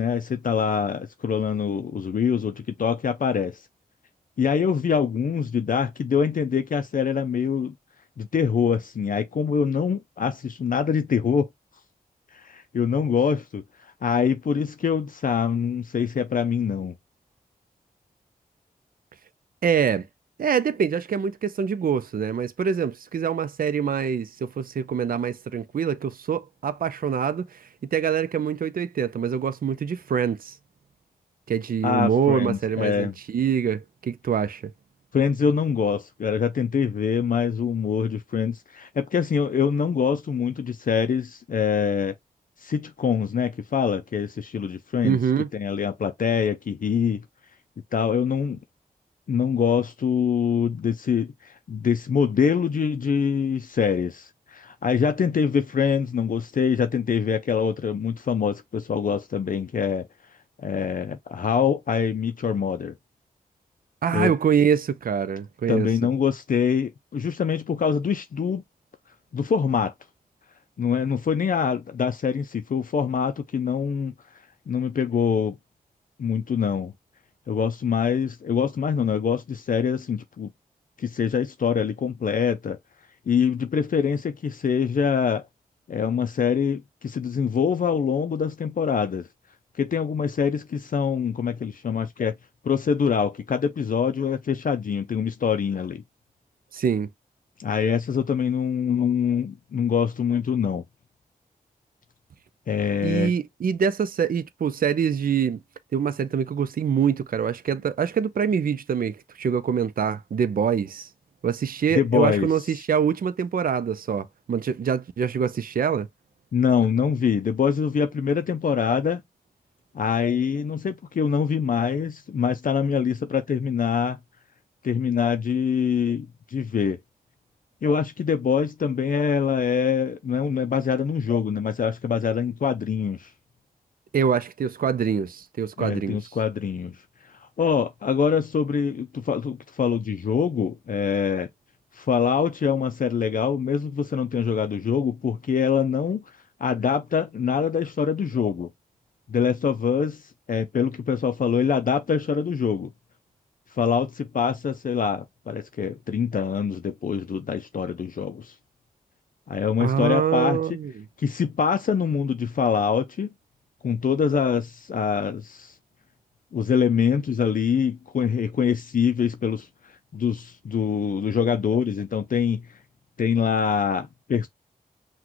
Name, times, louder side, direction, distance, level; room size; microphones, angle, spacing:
voice 1, 0.0-3.6 4.4-7.7 8.2-11.5 12.3-13.6 14.0-16.9 31.8-33.1 35.1-42.1 42.6-45.2 45.5-47.2 47.9-48.6 49.3-60.1 60.6-62.9 64.1-64.3 65.7-68.6 69.3-69.9 70.8-74.1 74.7-75.6 76.2-76.9 77.5-80.5 81.0-82.8 83.3-85.5 85.9-89.3 89.8-92.4 92.6-96.0 97.6-100.8 102.7-103.3 112.0-112.5 116.5-119.2 119.9-124.2 124.8-127.0 127.8-133.3 135.8-137.0 137.2-141.5 141.9-146.3 146.6-148.7 149.3-152.9 153.7-158.5 159.5-160.6 161.2-163.3 163.8-165.7 166.5-169.7 170.1-172.7 173.2-174.5, left 7 dB, 65° left, 0.4 m, -24 dB
voice 2, 19.6-20.1 20.4-27.6 27.9-30.6 31.5-34.6 45.0-45.5 64.0-65.9 96.7-97.1 103.0-105.6 105.9-111.1 111.4-116.1 134.1-136.2 159.8-160.9, right 7 dB, 70° right, 0.4 m, -25 dB
5.9 x 2.2 x 3.0 m
wide cardioid pair, 70°, 15 cm